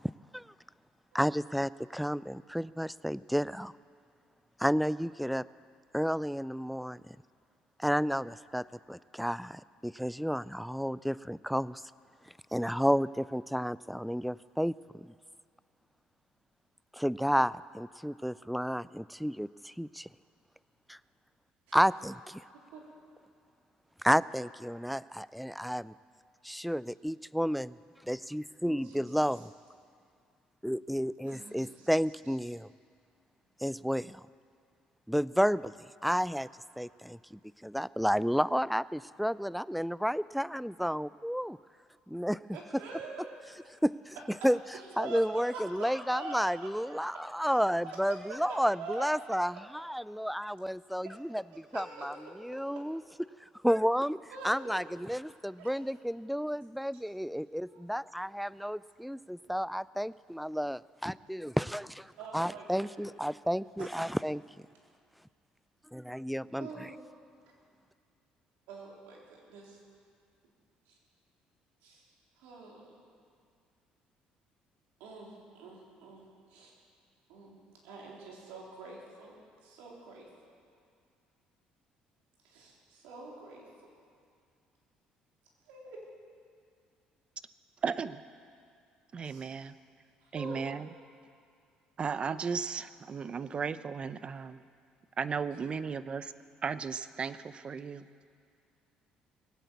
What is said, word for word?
I just had to come and pretty much say ditto. I know you get up early in the morning, and I know that's nothing but God, because you're on a whole different coast in a whole different time zone, and your faithfulness to God and to this line and to your teaching, I thank you. I thank you, and, I, I, and I'm sure that each woman that you see below is, is, is thanking you as well. But verbally, I had to say thank you, because I'd be like, Lord, I've been struggling. I'm in the right time zone. Woo. I've been working late. I'm like, Lord, but Lord, bless her heart, Lord. I went, so you have become my muse. Woman. I'm like, if Minister Brenda can do it, baby, it, it's not, I have no excuses. So I thank you, my love. I do. I thank you, I thank you, I thank you. And I yield my mic. Oh, my goodness. Oh. Mm, mm, mm, mm. I am just so grateful, so grateful, so grateful. Amen. Amen. I, I just, I'm, I'm grateful, and um, I know many of us are just thankful for you.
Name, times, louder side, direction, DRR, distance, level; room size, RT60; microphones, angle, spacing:
voice 1, 1.1-3.7 4.6-5.4 5.9-7.2 7.8-11.8 12.5-15.1 16.9-20.1 20.9-21.0 21.7-22.4 24.0-25.9 26.4-27.8 28.1-29.5 30.6-32.7 33.6-34.2 35.1-35.7 36.0-36.5 36.8-41.6 42.1-42.4 43.8-44.2 44.4-44.6 45.0-53.0 53.6-64.4 65.9-66.7, equal, ahead, 19 dB, 0.3 m, -31 dB
voice 2, 22.5-22.9 28.6-29.1 31.2-31.9 42.5-43.2 44.7-47.0 47.8-49.1 51.0-51.2 51.7-52.4 54.3-54.8 55.1-55.2 55.6-55.7 57.6-58.3 62.2-63.1 63.8-63.9 66.6-67.0 68.7-69.8 70.9-71.0 71.8-72.0 72.4-72.9 75.0-76.7 77.3-80.3 82.4-83.7 85.7-86.0 89.2-89.5 90.2-90.6, right 3 dB, 90° right, -2 dB, 3.5 m, -46 dB
voice 3, 87.8-88.2 89.1-89.7 90.3-90.9 92.0-94.6 95.2-96.3 96.6-98.1, right 6 dB, 35° right, 14 dB, 0.6 m, -35 dB
20.0 x 8.4 x 8.2 m, 2.4 s
cardioid pair, 90°, 3 cm